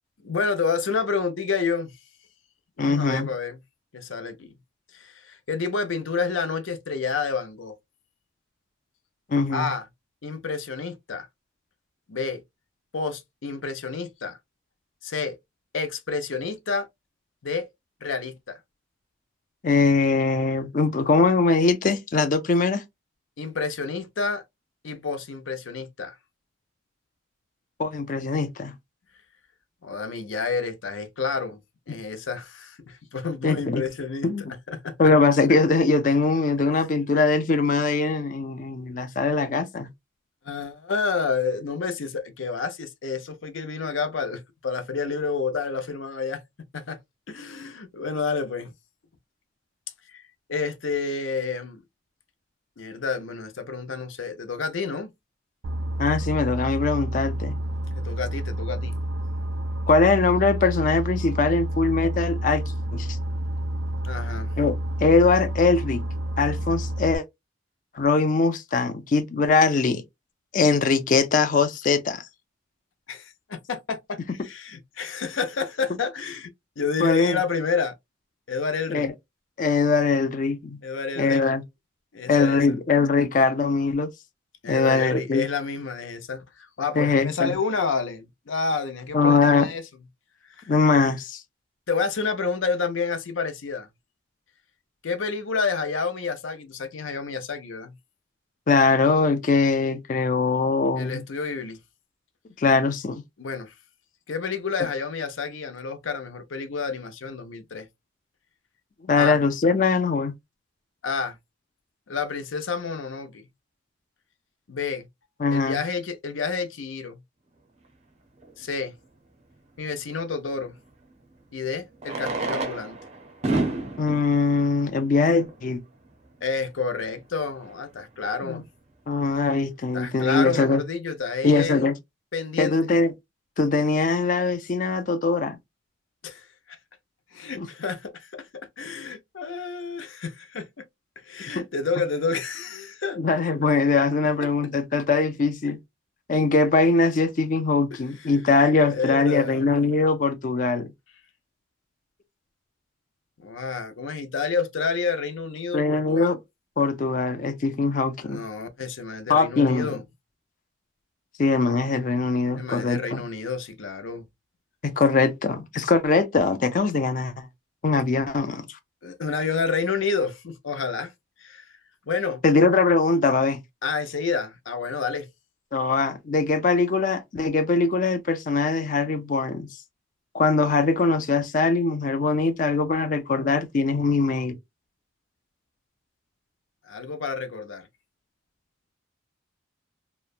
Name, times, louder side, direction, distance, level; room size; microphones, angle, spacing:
voice 1, 0.2-1.9 2.8-3.6 3.9-4.5 4.9-7.7 9.5-9.8 10.2-11.3 12.1-12.4 12.9-14.4 15.0-15.3 15.7-16.9 17.4-17.6 18.0-18.6 23.4-24.4 24.8-26.1 29.8-31.6 31.9-34.3 34.7-34.9 40.4-46.4 46.7-47.0 47.3-48.7 50.1-50.2 50.5-51.8 52.8-55.1 57.9-58.9 64.0-64.5 73.1-76.5 76.8-77.9 78.5-79.1 80.8-81.4 82.1-82.6 84.6-89.8 90.6-90.7 91.9-93.9 95.0-97.9 101.0-101.8 103.4-103.7 104.3-107.9 109.2-109.4 111.0-111.4 112.1-113.4 114.7-115.1 115.5-117.2 118.6-118.9 119.8-120.8 121.5-123.0 126.4-128.7 129.9-131.9 132.3-132.8 136.2-136.8 137.3-138.5 138.8-140.8 141.3-143.2 147.9-148.3 148.9-149.6 153.4-156.3 158.2-160.0 162.6-164.2 169.0-171.1 171.4-171.7 172.1-172.4 173.8-175.3 186.9-187.9, left 5 dB, 85° left, 0.6 m, -29 dB
voice 2, 2.8-3.3 9.3-9.7 19.6-22.8 27.8-28.7 33.4-33.8 34.2-34.5 35.0-39.9 56.0-57.6 59.9-63.1 64.6-64.8 65.0-66.0 66.4-67.2 67.9-70.0 70.5-72.2 77.0-77.4 78.9-79.1 79.6-80.8 81.2-81.6 82.3-84.1 84.7-85.5 87.0-87.6 89.1-89.7 90.7-91.4 98.7-101.2 102.6-103.2 109.0-110.4 115.4-115.8 124.0-125.8 128.4-128.6 129.1-130.8 131.4-132.0 132.6-133.1 133.6-135.6 137.6-137.7 141.6-141.7 143.2-145.8 146.3-150.9 155.7-156.4 156.8-158.4 159.3-159.9 161.4-163.2 164.8-167.5 167.8-168.8 172.4-173.6 175.7-179.7 180.3-184.6, left 4 dB, 40° left, 0.4 m, -21 dB
Boat Water vehicle, 55.6-67.2, right 1 dB, 80° right, 0.4 m, -29 dB
Fireworks, 118.4-118.5 120.8-120.9 121.9-125.7 126.5-126.6 126.7-126.8 127.0-127.2 127.7-127.9, right 2 dB, 35° right, 0.6 m, -30 dB
3.0 x 2.1 x 2.3 m
head